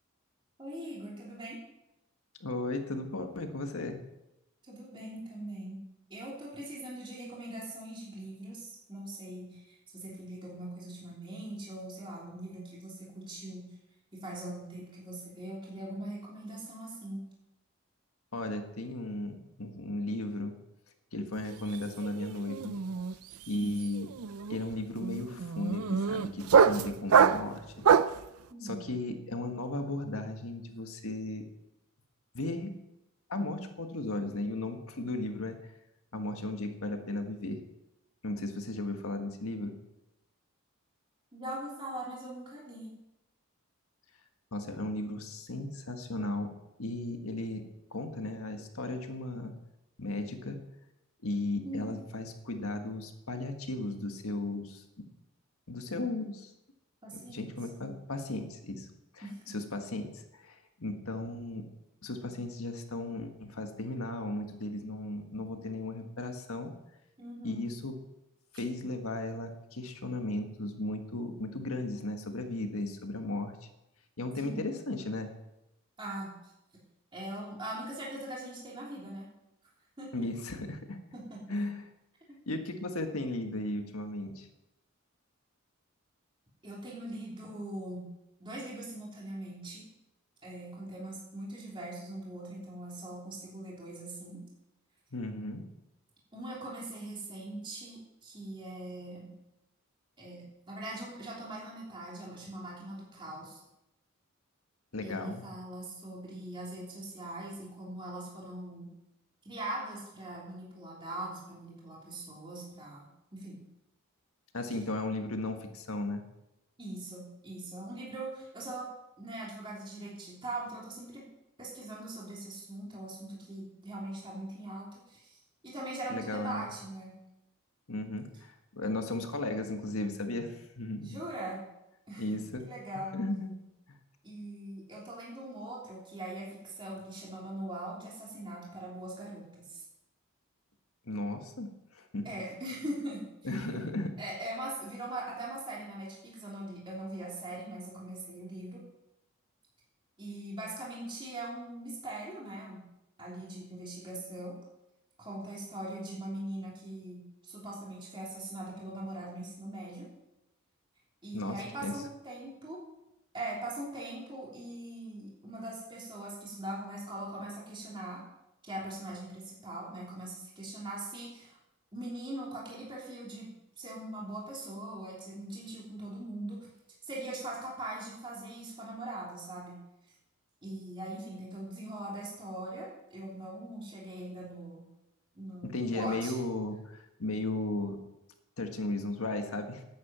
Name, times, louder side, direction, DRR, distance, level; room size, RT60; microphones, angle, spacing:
voice 1, 0.6-1.6 4.6-5.8 6.1-13.7 14.1-17.2 28.5-28.8 41.3-42.9 51.6-51.9 57.0-57.4 59.2-59.6 67.2-67.7 74.4-74.6 76.0-76.5 77.1-79.3 80.0-80.3 81.1-81.6 82.3-82.4 86.6-88.1 88.4-89.8 90.4-94.4 96.3-99.3 100.2-103.6 105.0-108.9 109.4-113.6 114.7-114.8 116.8-118.9 119.2-121.2 121.6-127.1 131.0-131.6 132.1-133.1 134.2-139.8 142.2-143.7 144.2-148.8 150.2-152.8 153.2-154.5 155.2-160.1 161.2-162.8 163.3-168.2 168.6-171.6 171.9-173.5 173.8-176.7 177.0-179.8 180.6-184.9 185.3-186.4, right 1 dB, 20° right, -5 dB, 3.2 m, -41 dB
voice 2, 2.4-4.0 18.3-20.5 21.1-22.8 23.5-24.1 24.5-27.8 28.6-31.4 32.3-32.7 33.3-35.7 36.1-37.6 38.2-39.7 44.5-46.5 46.8-47.6 47.9-49.5 50.0-50.6 51.2-55.1 55.7-56.5 57.1-58.9 59.1-61.7 62.0-66.7 67.4-67.9 68.5-73.7 74.2-75.3 80.1-81.0 81.5-81.8 82.5-84.5 95.1-95.6 104.9-105.4 114.5-116.2 126.1-126.6 127.9-131.2 132.2-132.6 132.9-133.5 133.9-134.0 141.1-142.3 143.4-144.1 161.3-162.0 185.6-188.0 188.6-189.8, left 2 dB, 80° left, 5 dB, 1.6 m, -35 dB
sound 1, 21.5-21.8 22.0-28.3, right 6 dB, 80° right, 0.5 m, -25 dB
10.5 x 8.7 x 7.5 m, 0.91 s
head